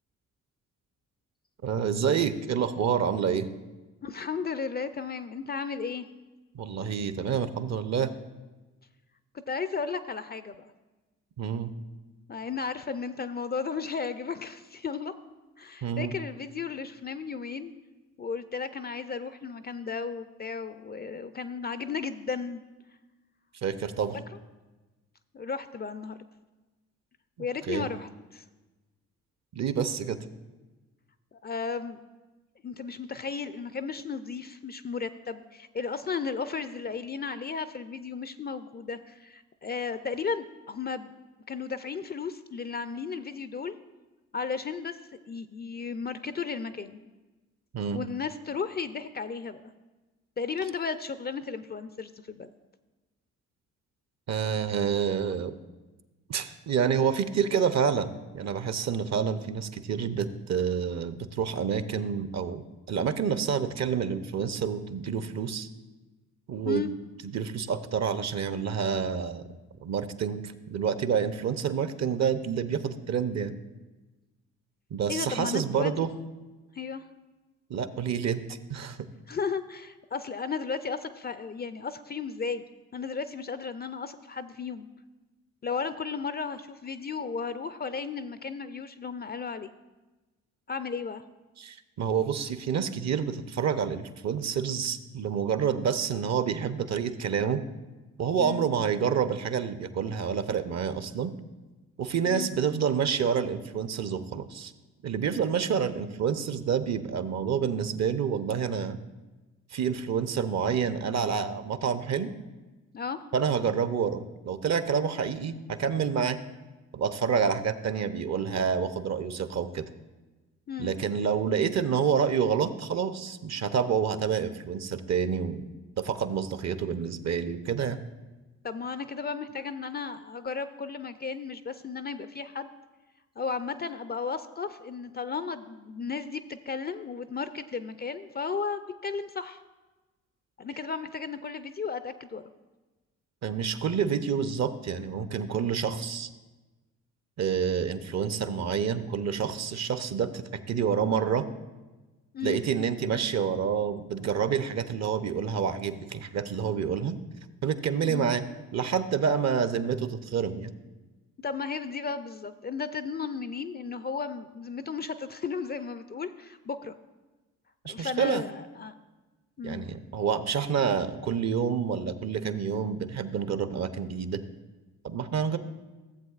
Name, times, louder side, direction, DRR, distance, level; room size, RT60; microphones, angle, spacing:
voice 1, 1.6-3.5 6.5-8.1 11.4-11.7 15.8-16.1 23.6-24.2 27.7-27.9 29.5-30.2 47.7-48.0 54.3-55.5 56.3-65.7 66.5-66.8 67.3-69.4 69.8-73.5 74.9-76.1 77.7-79.0 91.6-97.6 98.2-101.3 102.0-104.7 105.0-109.0 109.7-112.3 113.3-116.4 116.9-119.9 120.8-125.6 126.0-128.0 143.4-146.3 147.4-151.5 152.4-157.2 157.6-158.4 158.7-160.7 167.8-168.4 169.6-174.4 175.0-175.6, right 7 dB, 50° right, 12 dB, 0.7 m, -28 dB
voice 2, 4.0-6.1 9.5-10.7 12.3-15.1 15.6-17.7 18.2-22.6 25.3-26.2 27.4-28.4 31.3-32.0 32.6-41.1 41.5-43.8 44.3-45.0 45.3-47.0 47.9-49.6 50.4-52.5 66.7-66.9 75.1-75.9 76.7-77.0 79.3-84.9 85.6-89.7 90.7-91.2 98.4-98.6 102.2-102.5 112.9-113.2 120.7-120.9 128.6-132.7 133.4-139.6 140.6-142.4 152.3-152.6 158.0-158.3 161.4-166.9 167.9-168.9 169.6-169.9, left 5 dB, 30° left, 12 dB, 0.4 m, -34 dB
14.5 x 7.6 x 2.4 m, 1.2 s
hypercardioid pair, 45°, 36 cm